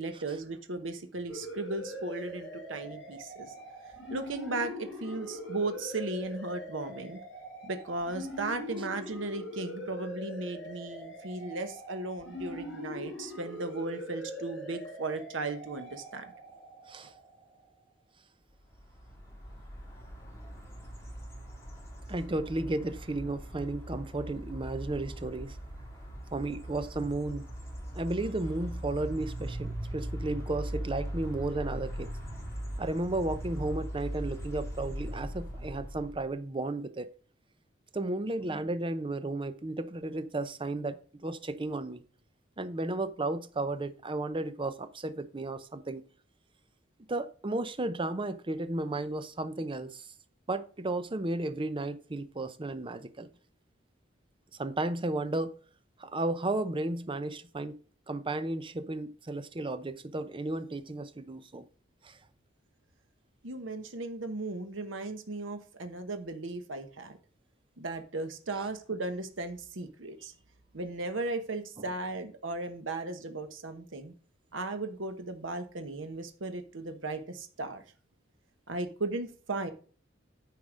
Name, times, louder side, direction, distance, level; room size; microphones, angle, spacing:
voice 1, 0.0-3.5 4.1-7.2 7.6-16.2 63.4-67.2 67.8-70.3 70.7-74.1 74.5-77.8 78.7-79.7, right 2 dB, 75° right, 1.1 m, -36 dB
sound 1, 1.3-17.7, equal, 65° left, 4.9 m, -42 dB
sound 2, 18.7-36.3, equal, 15° left, 2.7 m, -40 dB
voice 2, 22.1-25.6 26.3-27.4 27.9-32.1 32.8-37.1 37.9-41.0 41.2-42.0 42.6-46.0 47.1-50.1 50.5-53.3 54.5-55.5 56.0-57.8 58.1-61.7 62.0-62.2 68.5-68.7 71.8-71.9, right 2 dB, 25° right, 0.7 m, -34 dB
9.4 x 4.8 x 5.0 m
head